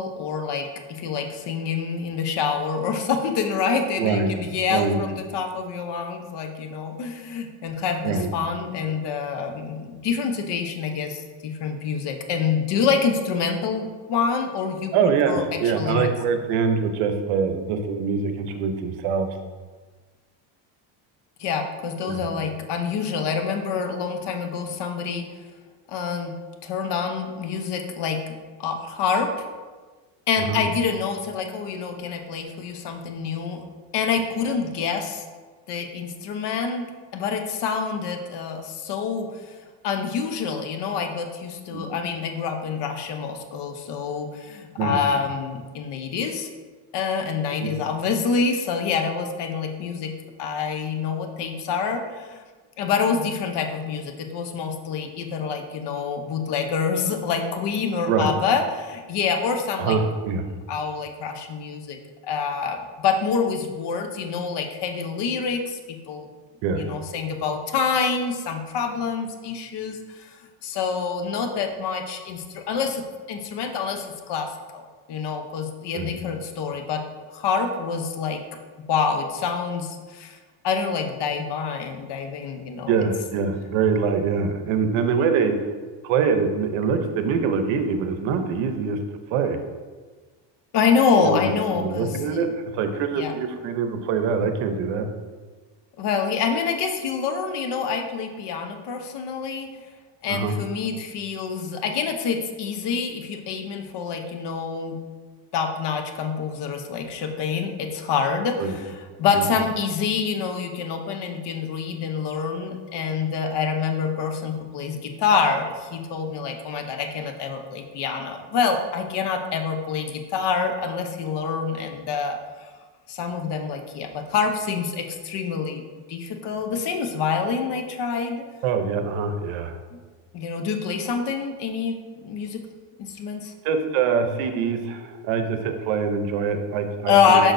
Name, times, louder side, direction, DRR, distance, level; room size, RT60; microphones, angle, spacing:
voice 1, 0.0-16.1 21.4-25.3 25.9-26.3 26.6-28.3 28.6-29.5 30.3-33.6 33.9-35.2 35.7-39.4 39.8-46.5 46.9-50.1 50.4-52.4 52.8-60.0 60.7-66.3 66.8-70.3 70.6-77.1 77.3-78.4 78.9-80.4 80.6-83.0 90.7-92.4 93.2-93.3 96.0-99.7 100.2-105.0 105.5-122.7 123.1-125.8 126.1-128.4 129.9-130.0 130.3-132.6 133.0-133.5 137.1-137.5, left 6 dB, 55° left, 5 dB, 0.9 m, -26 dB
voice 2, 4.0-4.3 4.7-5.0 8.0-8.3 14.9-19.4 22.0-22.3 30.4-30.6 41.7-41.8 44.8-45.0 47.6-47.7 58.1-58.3 59.8-60.5 66.6-66.8 75.9-76.1 82.9-85.5 86.0-89.0 89.3-89.6 91.2-92.5 92.7-95.1 100.3-100.6 108.6-108.7 109.3-109.5 128.6-129.8 133.6-137.5, right 5 dB, 75° right, 7 dB, 0.8 m, -24 dB
6.2 x 6.0 x 2.6 m, 1.4 s
cardioid pair, 115°, 50 cm